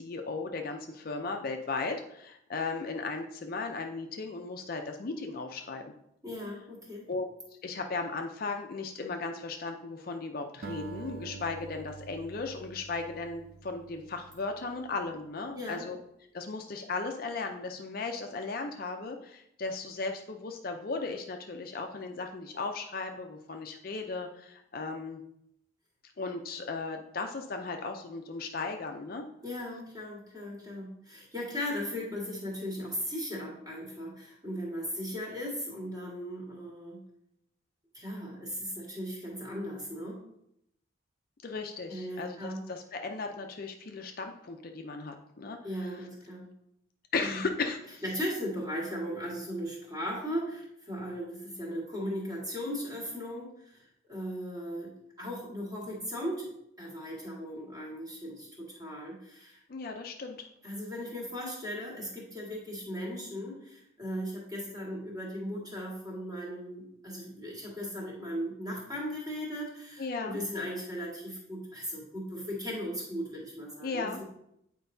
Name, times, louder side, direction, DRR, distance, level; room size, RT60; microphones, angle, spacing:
voice 1, 0.0-5.9 7.1-7.2 7.6-16.0 16.3-25.2 26.2-29.2 41.4-45.9 47.1-48.0 59.7-60.5 70.0-70.4 73.8-74.2, left 3 dB, 45° left, 4 dB, 0.5 m, -36 dB
voice 2, 6.2-7.1 15.5-15.8 29.4-37.0 37.9-40.2 41.9-42.6 45.6-46.5 47.2-47.4 48.0-53.8 54.1-56.5 56.8-59.6 60.6-74.2, equal, 20° right, -4 dB, 1.7 m, -37 dB
Acoustic guitar, 10.6-15.1, right 4 dB, 50° right, 0.5 m, -46 dB
8.8 x 4.5 x 2.7 m, 0.77 s
head